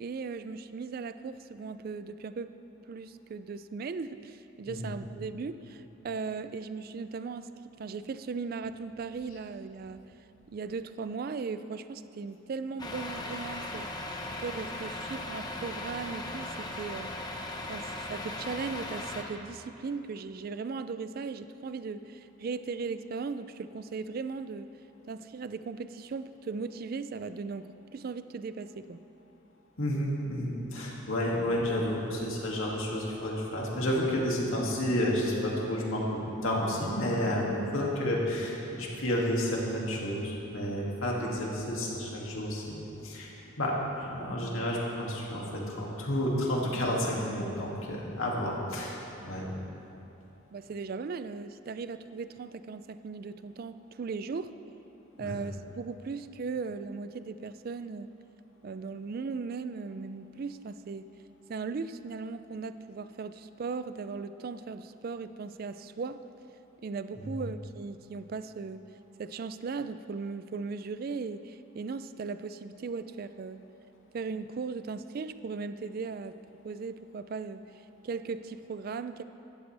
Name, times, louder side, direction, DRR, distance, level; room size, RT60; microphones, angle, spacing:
voice 1, 0.0-2.5 2.9-7.5 7.8-10.0 10.5-13.9 14.4-17.1 17.7-24.7 25.1-29.0 50.5-54.5 55.2-58.1 58.6-61.1 61.5-66.2 66.8-68.8 69.2-73.6 74.1-76.4 76.6-79.2, right 4 dB, 45° right, 12 dB, 0.3 m, -37 dB
Truck, 12.8-19.2, left 1 dB, 20° left, 0.9 m, -38 dB
voice 2, 29.8-49.5 55.2-55.4 67.1-67.3, left 1 dB, 75° left, -3 dB, 2.3 m, -31 dB
16.0 x 12.0 x 3.3 m, 2.9 s
head